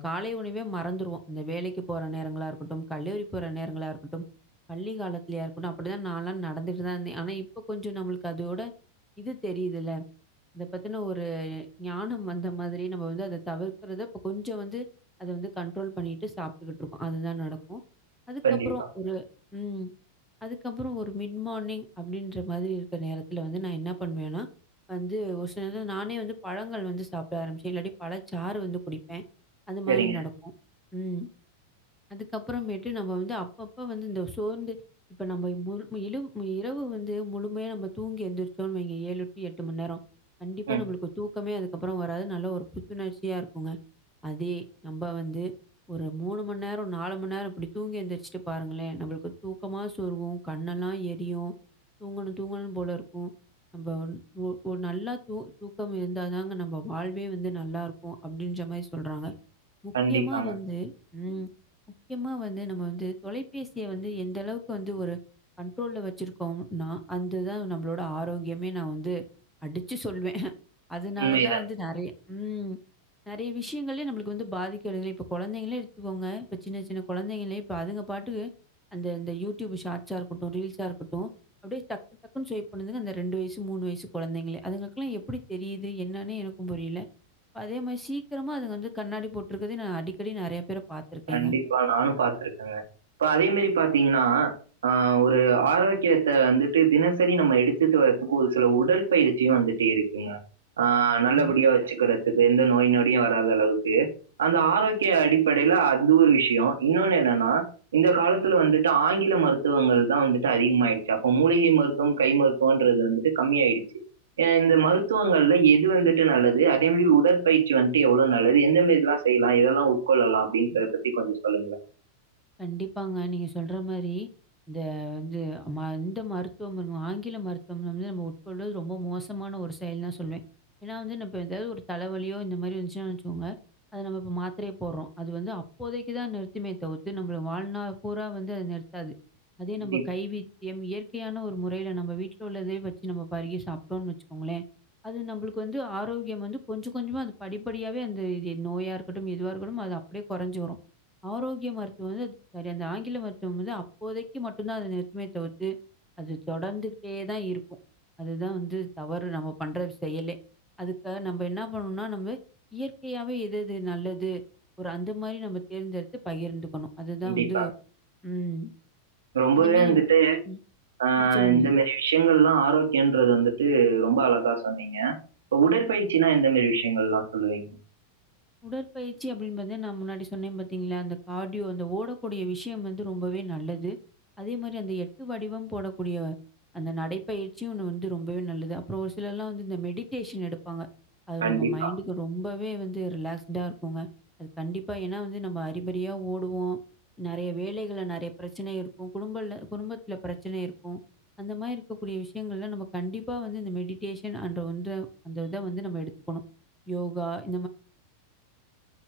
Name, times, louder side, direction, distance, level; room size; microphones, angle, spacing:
voice 1, 0.0-4.2 4.7-8.7 9.2-10.0 10.5-14.9 15.2-17.8 18.3-19.2 19.5-19.9 20.4-24.5 24.9-29.2 29.7-30.5 30.9-31.3 32.1-34.8 35.2-40.0 40.4-43.8 44.2-45.5 45.9-51.5 52.0-53.3 53.7-59.3 59.8-61.5 62.1-65.2 65.6-69.2 69.6-70.5 70.9-72.8 73.3-78.5 78.9-81.3 81.6-82.0 82.3-87.1 87.5-91.5 101.3-101.6 122.6-124.3 124.7-130.4 130.8-133.6 133.9-139.1 139.6-144.6 145.0-150.8 151.2-155.8 156.2-157.6 158.2-160.4 160.8-162.4 162.7-164.4 164.8-167.7 168.2-168.7 169.6-170.1 170.5-170.6 171.3-171.7 178.6-184.0 184.4-186.3 186.7-190.9 191.3-194.1 194.4-196.8 197.2-201.0 201.4-206.4 206.9-207.7, right 1 dB, ahead, 1.0 m, -33 dB
voice 2, 29.9-30.2 40.7-40.8 59.9-60.5 71.2-71.6 91.3-92.8 93.2-94.5 94.8-100.4 100.8-104.1 104.4-107.7 107.9-113.8 114.4-121.8 139.9-140.0 167.3-167.7 169.3-170.4 171.0-175.2 175.5-177.8 191.4-191.9, right 6 dB, 65° right, 1.4 m, -22 dB
8.4 x 2.9 x 6.2 m
figure-of-eight pair, 90°, 0 cm